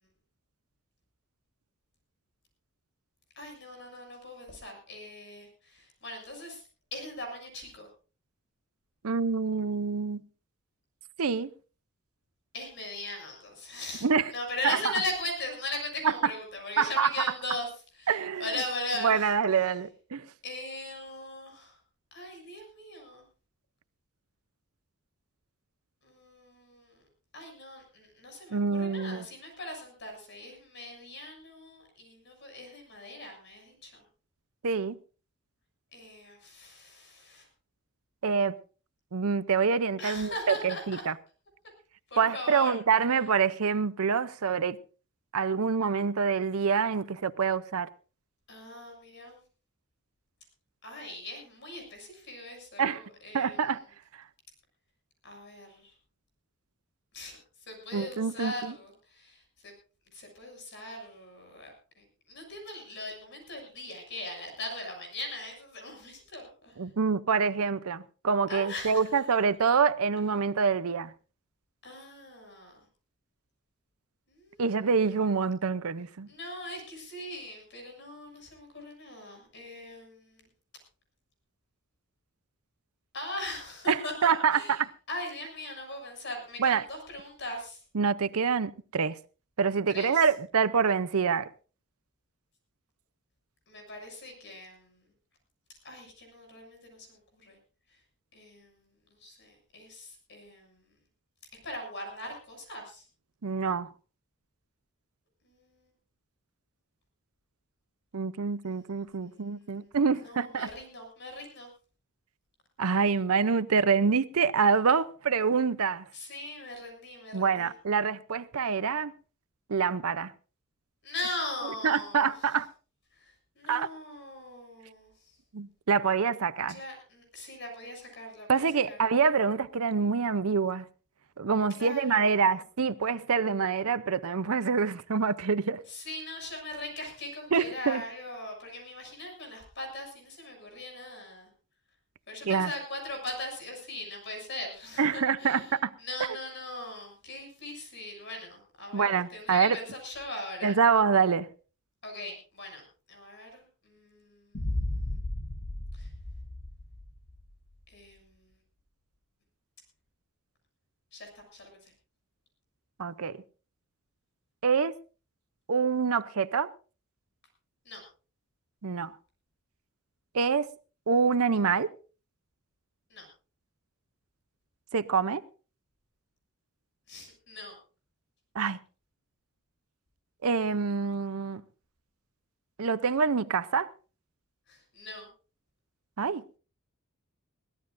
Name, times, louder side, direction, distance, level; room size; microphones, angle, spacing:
voice 1, 3.4-6.6 6.9-7.9 12.5-17.7 18.0-18.1 18.4-19.3 20.4-21.8 22.1-23.2 26.0-26.9 27.3-34.0 35.9-37.5 40.0-41.0 42.1-42.7 48.5-49.4 50.8-53.6 55.2-55.9 57.1-57.4 57.7-59.7 60.1-66.7 68.5-69.1 71.8-72.8 74.3-74.8 76.3-80.4 83.1-84.8 85.1-87.8 89.9-90.3 93.7-94.9 95.8-97.6 98.3-98.7 99.2-100.7 101.6-103.0 105.5-105.7 108.7-108.9 109.2-109.9 110.2-111.7 116.1-117.7 121.0-122.3 123.6-125.1 126.7-129.0 131.7-132.5 135.9-141.5 142.3-145.7 146.0-150.8 152.0-152.8 153.1-154.6 156.0-156.1 157.9-158.4 161.1-161.7 167.9-168.0 173.1-173.3 177.1-177.7 184.7-185.3, left 1 dB, 55° left, 6.9 m, -40 dB
voice 2, 9.0-10.2 11.2-11.5 14.0-14.3 14.6-14.9 16.0-16.3 16.8-17.1 18.1-18.5 19.0-20.3 28.5-29.2 34.6-35.0 38.2-38.6 39.1-41.1 42.2-44.8 45.3-47.9 52.8-53.0 53.3-53.8 57.9-58.7 66.8-71.1 74.6-76.3 83.9-84.9 86.6-86.8 87.9-89.2 89.6-91.5 103.4-103.9 108.1-110.7 112.8-116.0 117.3-119.1 119.7-120.3 121.8-122.7 123.7-123.9 125.5-126.8 128.5-130.8 131.4-135.8 137.5-138.0 142.4-142.7 145.0-145.9 146.2-146.3 148.9-149.8 150.6-151.5 163.0-163.4 164.6-164.9 165.7-166.7 168.8-169.1 170.3-170.7 171.1-171.9 174.9-175.4 178.5-178.8 180.4-181.6 182.8-183.9 186.2-186.4, right 5 dB, 90° right, 0.7 m, -26 dB
Boom, 154.5-157.5, left 1 dB, 70° left, 1.9 m, -34 dB
22.5 x 17.0 x 2.6 m
head